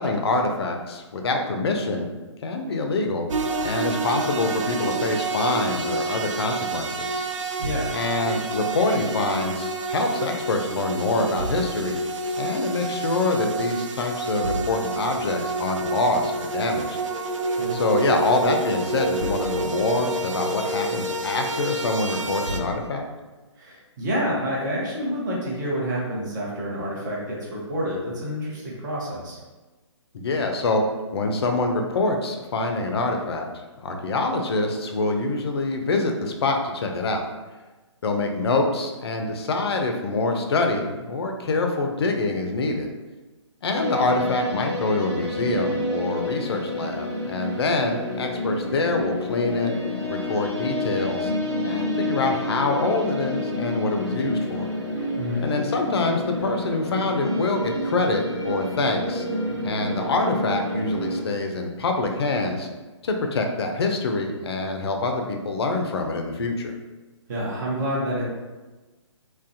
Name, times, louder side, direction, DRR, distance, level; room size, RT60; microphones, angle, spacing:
voice 1, 0.0-2.1 2.4-3.3 3.6-7.2 7.9-12.0 12.4-17.0 17.7-23.1 30.1-30.8 31.1-33.5 33.8-37.2 38.0-42.9 43.6-49.7 50.1-51.3 51.6-54.7 55.4-59.3 59.6-62.7 63.0-66.7, left 3 dB, 55° left, 4 dB, 0.4 m, -25 dB
sound 1, 3.3-22.6, right 2 dB, 80° right, 0.4 m, -28 dB
voice 2, 7.6-8.0 17.4-17.8 23.6-29.4 55.2-55.5 67.3-68.2, equal, 35° right, -4 dB, 0.8 m, -28 dB
Ambient Guitar Sounds, 43.7-61.2, left 1 dB, 5° right, 1.1 m, -29 dB
2.4 x 2.1 x 2.5 m, 1.2 s
figure-of-eight pair, 140°, 16 cm